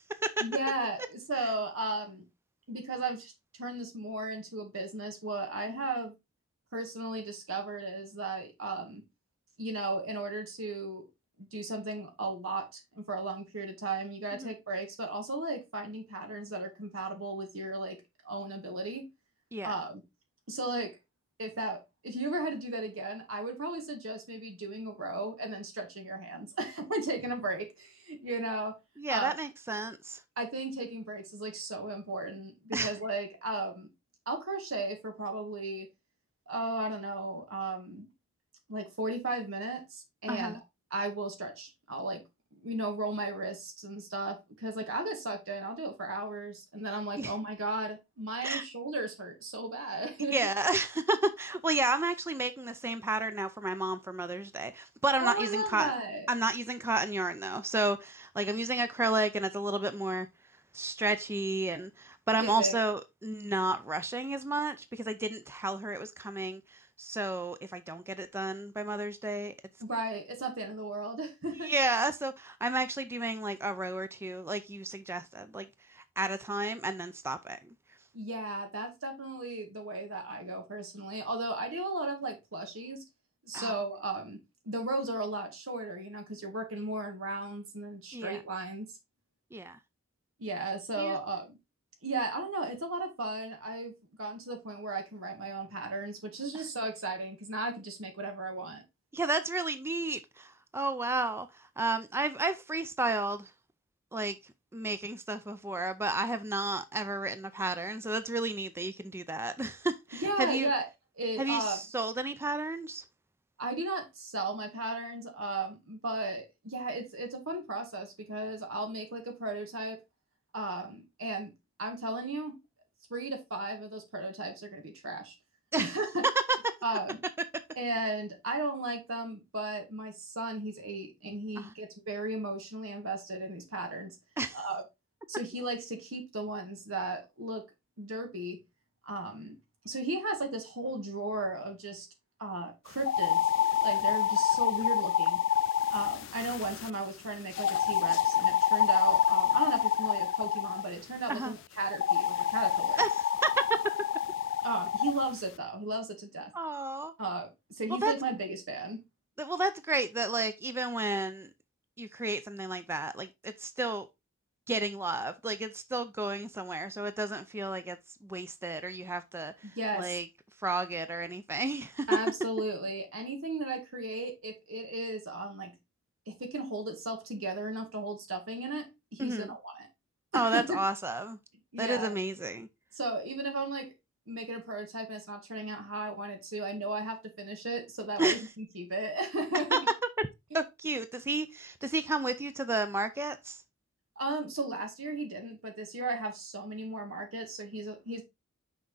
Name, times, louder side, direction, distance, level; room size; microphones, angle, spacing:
voice 1, 0.4-2.2 2.7-3.3 3.6-6.1 6.7-9.0 9.6-11.1 11.4-18.0 18.2-19.1 19.6-20.0 20.5-20.9 21.4-28.8 29.1-29.3 30.4-33.9 34.3-35.9 36.5-38.1 38.7-40.6 40.9-42.2 42.5-50.5 55.2-56.3 62.4-62.8 69.8-71.7 78.1-83.0 83.4-84.4 84.7-88.9 90.4-91.6 92.0-93.9 94.2-98.8 110.1-110.9 111.2-111.8 113.6-120.0 120.5-121.5 121.8-122.6 123.1-125.3 125.8-126.3 126.8-127.2 127.8-134.2 134.5-134.8 135.3-137.6 138.0-138.6 139.1-139.6 139.8-142.1 142.4-143.4 143.8-145.4 145.9-153.0 154.6-156.5 157.2-159.0 169.6-170.2 172.1-175.7 176.3-179.9 180.3-180.8 181.7-182.2 183.0-183.9 184.3-189.8 190.5-190.6 194.2-198.2, right 2 dB, 90° right, 2.0 m, -35 dB
voice 2, 29.0-30.2 32.7-32.9 40.3-40.5 47.2-47.3 48.4-48.6 50.3-55.9 56.3-60.3 60.7-66.6 67.0-69.5 71.6-75.7 76.2-77.6 83.5-83.7 88.1-88.4 89.5-89.8 91.0-91.2 99.1-100.5 100.7-101.5 101.8-103.5 104.1-104.4 104.7-110.7 111.4-113.0 125.7-125.8 126.5-126.6 131.6-131.7 134.4-134.6 151.3-151.5 153.0-153.8 156.5-157.1 158.0-158.1 159.4-161.5 162.0-164.1 164.7-168.0 168.2-169.5 170.0-170.3 170.6-172.1 179.2-179.5 180.3-181.4 181.8-182.7 188.2-188.4 189.7-189.8 190.2-190.3 190.5-193.6, right 2 dB, 10° right, 0.4 m, -32 dB
sound 1, 143.0-146.9 147.5-150.8 151.9-155.1, left 10 dB, 65° left, 0.3 m, -27 dB
6.3 x 4.7 x 3.9 m
head